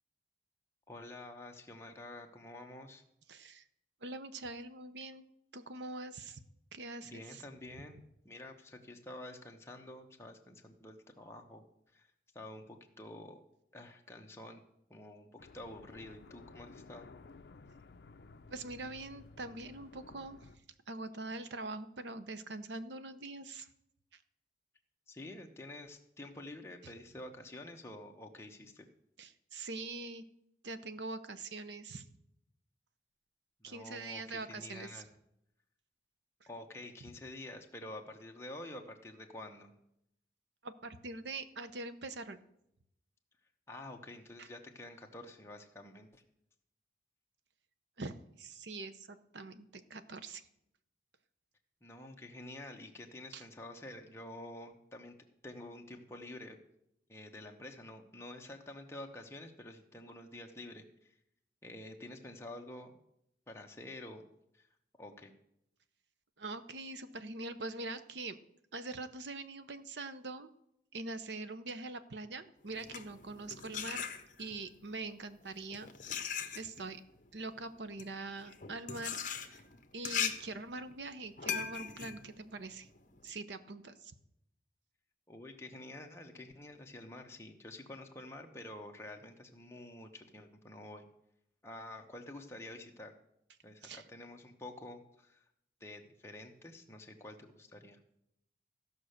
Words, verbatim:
Hola, Xiomara, ¿cómo vamos? Hola, Michael, muy bien. ¿Tú cómo vas? ¿Qué Bien, haces? también. Mira, pues aquí estaba descansando, estaba descansando del trabajo, estaba un poquito ah, cansón, como un poquito aburrido. ¿Y tú cómo has estado? Pues mira bien, también un poco agotada del trabajo, pero descansando unos días. ¿Sí? ¿Tienes tiempo libre? ¿Pediste vacaciones o, o qué hiciste? Sí, ya tengo vacaciones, quince No, días de qué vacaciones. genial. Ok, quince días, pero ¿a partir de hoy o a partir de cuándo? A partir de ayer empezaron. Ah, ok, entonces ya te quedan catorce, básicamente. Sí, exactamente, catorce. No, qué genial. ¿Y qué tienes pensado hacer? Yo también te- tengo un tiempo libre eh, de la empresa, no, no exactamente vacaciones, pero sí tengo unos días libres. Eh, ¿tienes pensado algo para hacer o, o qué? Ah, ok, súper genial. Pues mira que hace rato he venido pensando en hacer un viaje a la playa. Mira que no conozco el mar y me encantaría. Estoy loca por ir a, al mar y quiero armar un viaje, quiero armar un plan. ¿Qué te parece? Si te apuntas. Uy, qué genial, qué genial hacia el mar. Sí, yo sí conozco el mar, pero realmente hace mucho tiempo no voy. Ah, ¿cuál te gustaría visitar? Pues acá tenemos un poco de diferentes, no sé cuál te gustaría.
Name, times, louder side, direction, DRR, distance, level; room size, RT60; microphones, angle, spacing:
voice 1, 0.9-3.0 7.0-8.0 8.2-11.6 11.9-12.1 12.3-13.4 13.7-14.6 14.9-17.1 25.1-28.9 33.6-35.1 36.5-39.7 43.7-46.2 51.8-55.2 55.4-56.6 57.1-61.1 61.6-63.0 63.5-64.2 64.5-64.7 65.0-65.3 85.3-91.0 91.6-93.1 93.6-95.4 95.8-98.0, left 1 dB, 15° left, 2 dB, 1.0 m, -49 dB
voice 2, 3.3-3.7 4.0-5.2 5.5-6.4 6.7-7.4 18.5-20.5 20.9-23.7 24.1-24.2 26.8-26.9 29.2-30.2 30.6-32.0 33.6-35.0 36.4-36.5 40.6-42.4 44.4-44.5 48.0-50.4 53.3-53.4 66.4-68.4 68.7-70.5 70.9-74.1 74.4-77.0 77.3-79.6 79.9-82.9 83.2-84.1 93.8-94.0, right 2 dB, 80° right, 12 dB, 0.8 m, -43 dB
sound 1, 15.4-20.6, left 3 dB, 70° left, 0.5 m, -55 dB
sound 2, 72.7-74.6 75.4-83.3, left 7 dB, 45° left, 0.9 m, -40 dB
15.0 x 5.6 x 6.5 m, 0.78 s
head